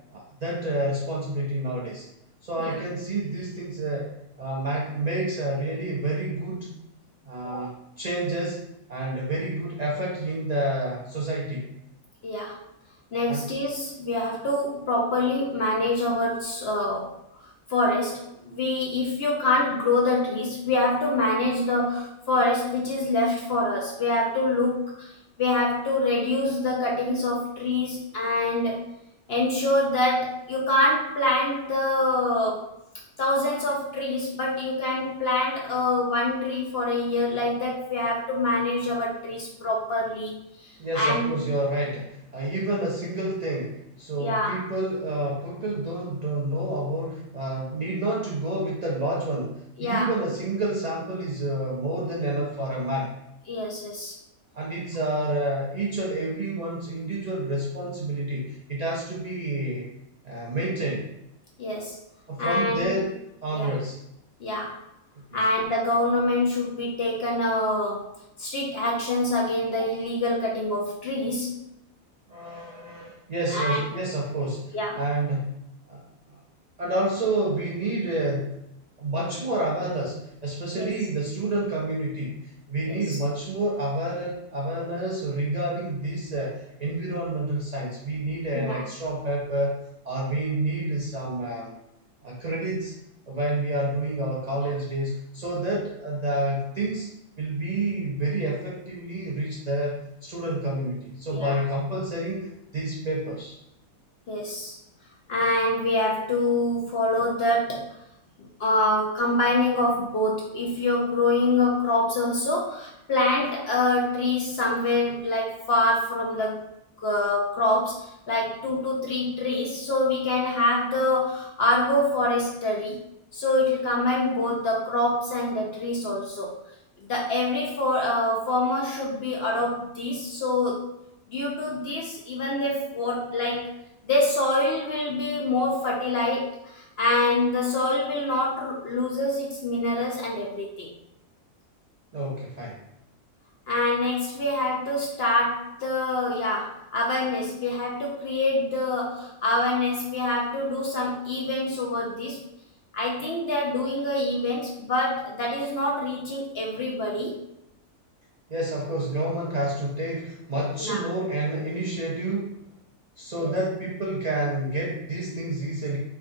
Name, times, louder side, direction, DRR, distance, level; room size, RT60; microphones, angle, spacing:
voice 1, 0.1-2.1 2.4-4.1 4.4-6.7 7.3-8.6 8.9-11.7 13.3-13.5 40.8-53.1 54.5-59.9 60.2-61.1 62.3-63.1 63.4-64.0 65.3-65.5 72.3-75.5 75.9-76.0 76.8-78.5 79.0-89.8 90.0-91.7 92.2-92.9 93.3-97.1 97.4-103.6 142.1-142.8 158.5-162.6 163.2-166.0, right 1 dB, 80° right, -4 dB, 0.3 m, -29 dB
voice 2, 12.2-12.6 13.1-17.2 17.7-25.1 25.4-28.9 29.3-32.7 33.2-41.4 44.2-44.6 49.8-50.2 53.5-54.2 61.6-62.0 62.4-62.9 63.5-63.7 64.4-64.8 65.3-71.5 73.5-73.9 74.7-75.0 80.7-80.9 82.9-83.2 88.5-88.8 94.5-94.6 101.3-101.6 104.3-104.8 105.3-108.0 108.6-116.7 117.0-123.0 123.3-126.5 127.1-131.0 131.3-133.7 134.1-140.9 143.7-152.4 152.9-157.4 160.8-161.0 163.4-163.5, left 2 dB, 60° left, -2 dB, 0.6 m, -25 dB
3.5 x 3.5 x 2.5 m, 0.82 s
omnidirectional pair, 1.5 m